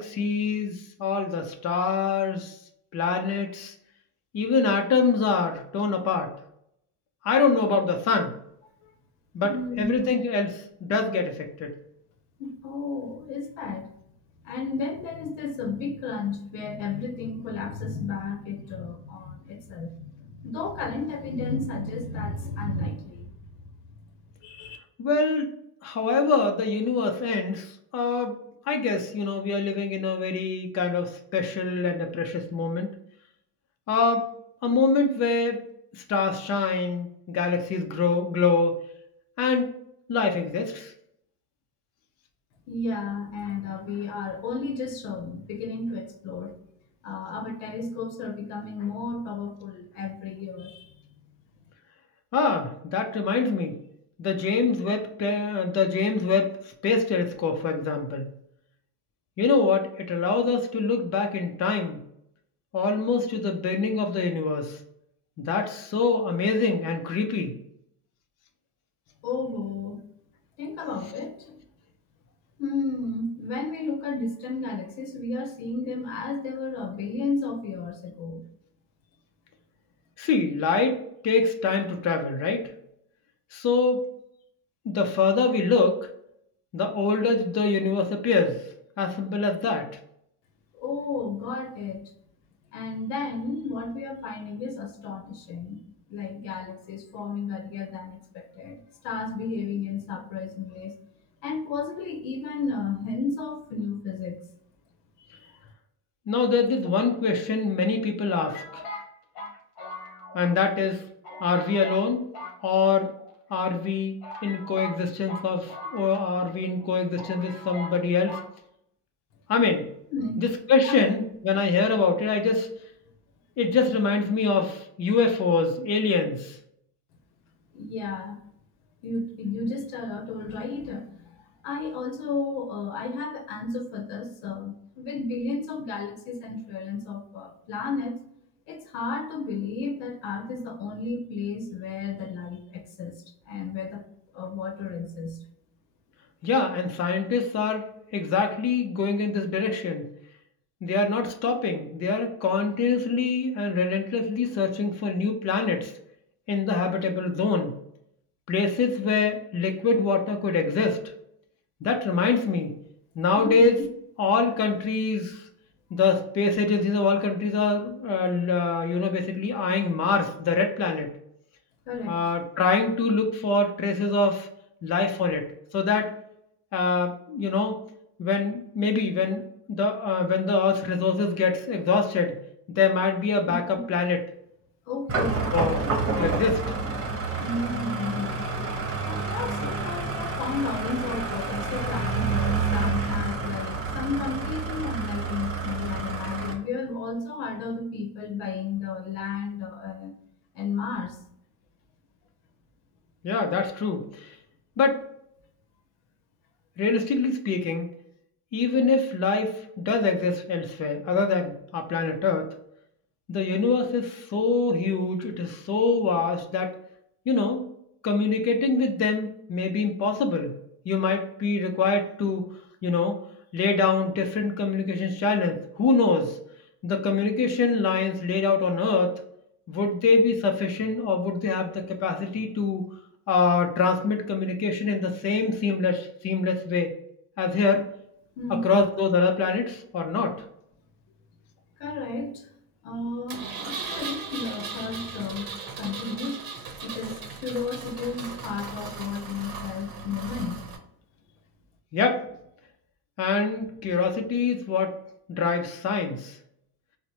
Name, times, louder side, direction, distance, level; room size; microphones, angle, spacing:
voice 1, 0.0-2.6 2.9-3.7 4.3-6.3 7.2-8.3 9.3-9.5 9.8-11.7 25.0-25.5 25.8-28.4 28.7-32.9 33.9-34.3 34.6-35.6 35.9-38.8 39.4-39.7 40.1-40.9 52.3-53.8 54.2-56.5 56.8-58.3 59.4-62.0 62.7-64.8 65.4-67.5 80.2-82.7 83.5-84.1 84.8-86.0 86.7-88.6 89.0-89.9 106.3-108.8 110.3-111.0 111.4-112.3 112.6-113.1 113.5-114.2 114.4-118.4 119.5-119.9 120.4-122.7 123.6-126.6 146.4-147.8 148.1-150.1 150.8-155.9 156.5-157.8 158.5-161.0 161.8-162.8 163.2-163.8 164.2-165.4 165.9-171.1 172.1-174.5 174.8-175.5 175.7-176.1 176.7-177.8 178.2-182.4 182.7-183.6 183.9-184.2 185.5-185.8 186.2-186.8 203.2-204.3 204.8-205.0 206.8-207.9 208.5-212.5 213.3-216.7 217.3-217.6 218.0-220.5 220.9-222.4 222.8-223.2 223.5-226.4 226.8-229.1 229.7-232.8 233.3-236.9 237.4-237.8 238.6-240.4 251.9-252.3 253.2-254.9 255.3-256.4, left 4 dB, 40° left, 0.5 m, -24 dB
voice 2, 9.4-10.1 12.4-13.9 14.4-23.4 24.4-24.8 42.7-46.6 47.0-51.0 69.2-70.0 70.6-71.6 72.6-78.4 90.7-92.1 92.7-95.8 96.1-101.0 101.4-104.4 105.2-105.5 120.1-120.4 120.8-121.0 127.7-128.4 129.0-138.2 138.7-144.0 144.3-145.4 163.4-163.9 171.9-172.2 183.5-183.8 184.9-185.9 187.4-188.3 189.1-200.1 200.5-201.2 238.4-238.8 241.8-242.5 242.8-245.5 245.8-246.4 246.8-250.6, left 4 dB, 85° left, 0.7 m, -33 dB
sound 1, 106.8-107.6 108.3-110.6 110.9-111.0 111.2-112.1 112.3-113.3 113.9-114.0 114.2-116.5 116.8-116.9 117.2-118.0 118.3-118.5, left 1 dB, 60° left, 1.0 m, -40 dB
sound 2, 185.1-196.5, right 3 dB, 35° right, 1.0 m, -29 dB
Engine, 243.3-250.8, right 5 dB, 55° right, 0.8 m, -37 dB
4.1 x 2.1 x 2.9 m
cardioid pair, 110°, 42 cm